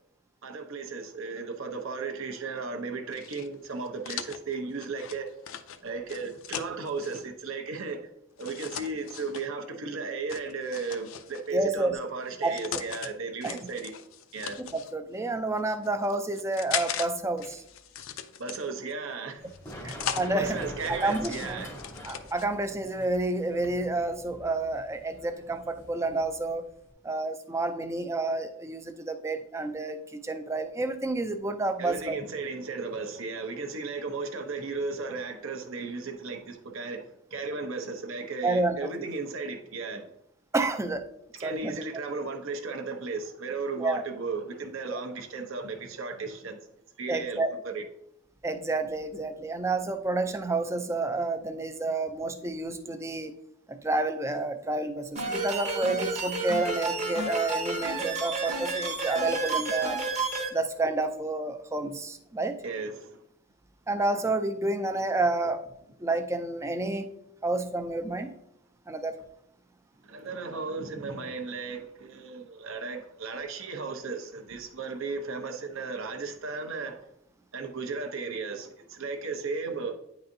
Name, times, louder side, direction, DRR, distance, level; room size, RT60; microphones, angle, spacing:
voice 1, 0.4-5.3 5.8-8.1 8.4-13.9 14.3-14.6 18.4-19.5 19.8-20.0 20.3-21.8 31.8-40.0 41.3-46.6 47.0-47.8 62.6-63.2 70.0-77.1 77.5-79.9, right 4 dB, 60° right, 4 dB, 0.8 m, -35 dB
sound 1, 3.1-7.2 8.4-9.5 10.3-11.5 12.2-13.1 13.4-14.9 15.6-17.1 17.4-18.9 19.5-20.3 20.7-22.5, left 9 dB, 60° left, 0.4 m, -38 dB
voice 2, 11.5-12.0 12.4-12.8 13.4-13.6 14.6-17.6 19.8-20.6 20.9-21.6 22.0-26.7 27.0-32.2 38.4-38.9 40.5-41.0 41.4-41.7 43.8-44.0 44.9-45.0 47.1-47.5 48.4-53.3 53.7-60.0 60.5-62.6 63.9-65.7 66.0-67.1 67.4-68.3 68.9-69.2, right 2 dB, 15° right, 8 dB, 0.3 m, -29 dB
Run, 19.4-26.9, equal, 10° left, 0.7 m, -44 dB
sound 2, 55.2-60.5, right 3 dB, 30° right, 1.0 m, -31 dB
9.5 x 4.0 x 2.7 m, 0.78 s
head